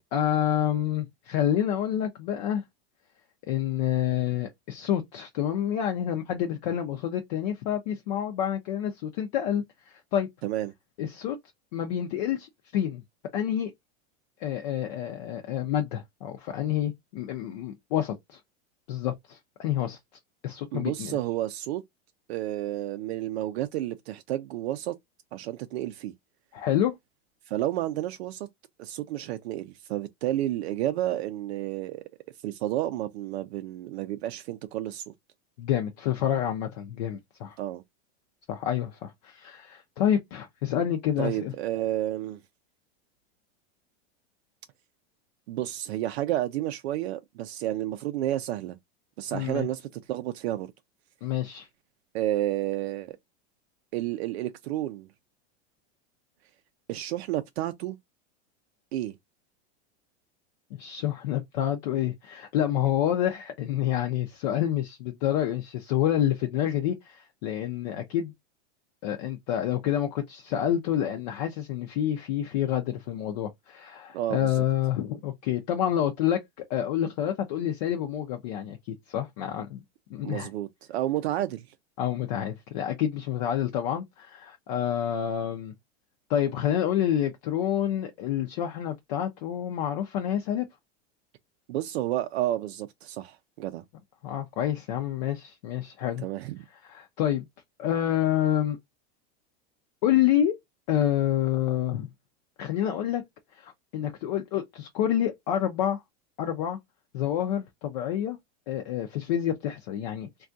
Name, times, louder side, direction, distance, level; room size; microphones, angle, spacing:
voice 1, 0.1-2.6 3.5-10.3 11.0-11.4 11.7-13.0 13.3-13.7 14.4-18.4 18.9-20.0 20.4-21.2 26.5-26.9 35.6-37.6 38.5-41.5 49.3-49.7 51.2-51.7 60.8-68.3 69.0-76.4 76.7-79.8 80.1-80.5 82.0-85.7 86.3-90.6 94.2-96.2 96.8-97.5 97.8-98.8 100.0-100.6 100.9-102.1 102.6-103.2 103.5-106.0 106.4-106.8 107.1-108.4 108.7-110.5, left 10 dB, 40° left, 0.5 m, -28 dB
voice 2, 10.4-10.7 20.7-21.8 22.3-24.9 25.3-26.1 27.5-28.5 28.8-32.0 32.4-35.0 37.6-37.8 41.2-42.4 45.5-48.8 49.2-50.7 52.1-53.2 53.9-55.1 56.9-58.0 58.9-59.2 74.1-74.6 80.2-81.7 91.7-93.8 96.2-96.6, right 13 dB, 75° right, 0.5 m, -31 dB
3.4 x 2.3 x 2.5 m
supercardioid pair, 175°, 32 cm